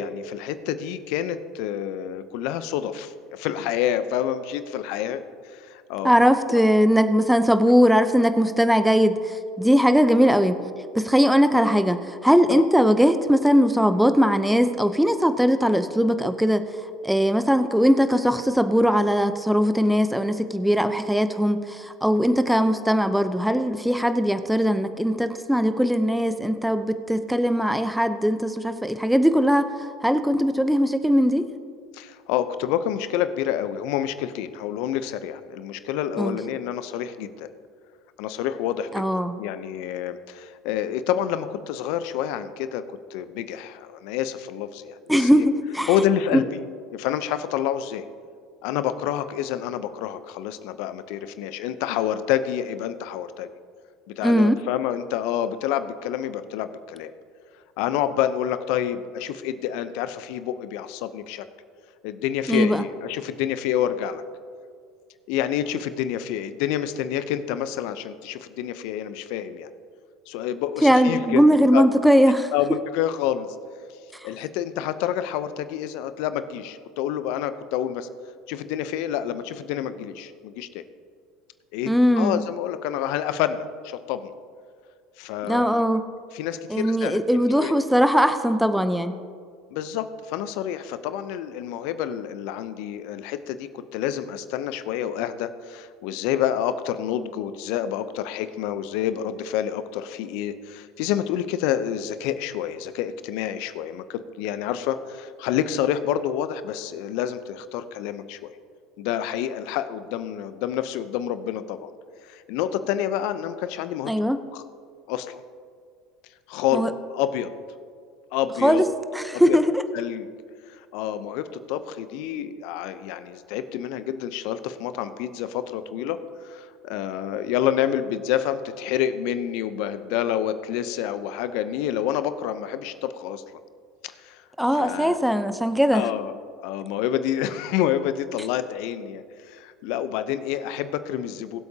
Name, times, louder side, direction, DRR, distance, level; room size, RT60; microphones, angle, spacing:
voice 1, 0.0-6.1 6.5-6.6 12.5-12.6 31.9-37.5 38.2-42.8 43.1-45.5 45.9-46.6 46.9-48.0 48.6-53.5 54.1-57.1 57.8-61.5 62.0-64.2 65.3-69.7 70.3-71.4 71.7-71.8 72.5-73.6 74.2-78.1 78.5-80.8 81.7-84.3 85.2-85.9 86.3-87.7 89.7-108.5 109.0-111.9 112.2-114.1 114.5-114.6 115.1-115.4 116.5-117.5 118.3-118.8 119.3-119.6 119.9-120.3 120.7-133.4 134.0-134.4 134.7-135.2 135.9-136.3 136.6-141.6, left 10 dB, 70° left, 12 dB, 0.7 m, -28 dB
voice 2, 6.0-10.6 10.9-16.6 17.0-31.5 36.2-36.4 38.9-39.4 45.1-45.9 54.2-54.5 62.5-62.8 70.8-72.5 81.9-82.4 85.5-86.0 86.7-89.1 114.1-114.4 116.7-116.9 118.6-118.9 119.1-119.8 134.6-136.1, equal, ahead, 10 dB, 0.7 m, -20 dB
21.5 x 8.0 x 2.8 m, 2.1 s
hypercardioid pair, 75°, 0 cm